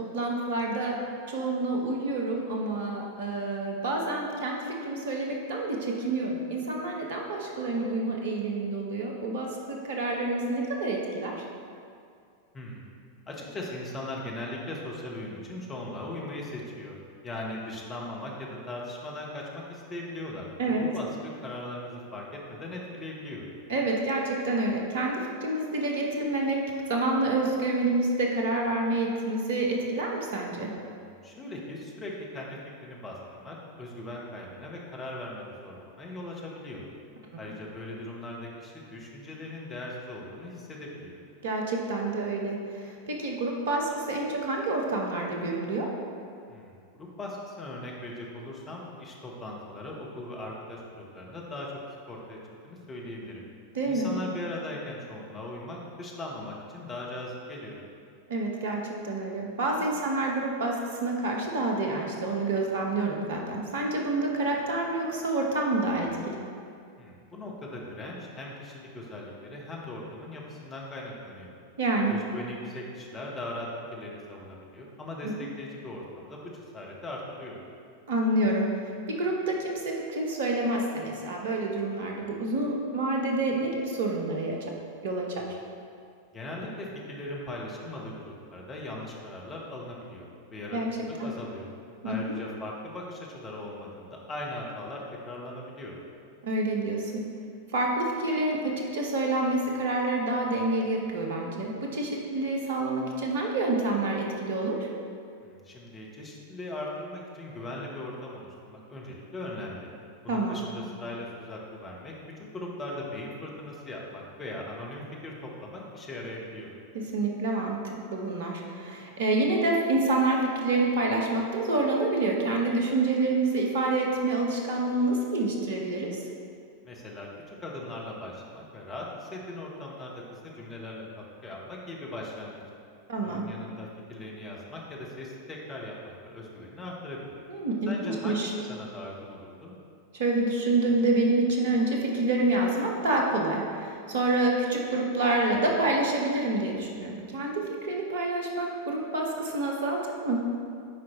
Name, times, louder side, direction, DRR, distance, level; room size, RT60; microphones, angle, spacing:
voice 1, 0.1-1.0 1.3-11.4 20.6-20.9 23.7-26.6 26.9-30.7 41.4-45.9 53.7-54.1 58.3-66.4 71.8-72.2 75.2-75.3 78.1-78.7 79.2-84.6 85.0-85.4 90.7-90.9 91.2-91.3 92.0-92.2 96.4-97.2 97.7-104.9 110.3-110.6 116.9-126.2 133.1-133.4 137.5-138.5 140.1-150.4, right 2 dB, 60° right, 0 dB, 1.1 m, -28 dB
voice 2, 12.5-12.9 13.3-16.9 17.2-21.1 21.4-23.5 31.0-36.9 37.4-41.2 46.5-51.7 52.1-52.4 52.6-53.4 53.8-57.8 67.0-71.5 72.1-77.6 85.4-85.5 86.3-91.7 92.0-95.9 105.4-109.9 110.2-116.7 126.8-131.1 131.4-132.6 133.2-137.4 137.9-139.7, left 1 dB, 20° left, -2 dB, 1.3 m, -39 dB
9.5 x 4.6 x 3.2 m, 2.3 s
figure-of-eight pair, 90°, 0 cm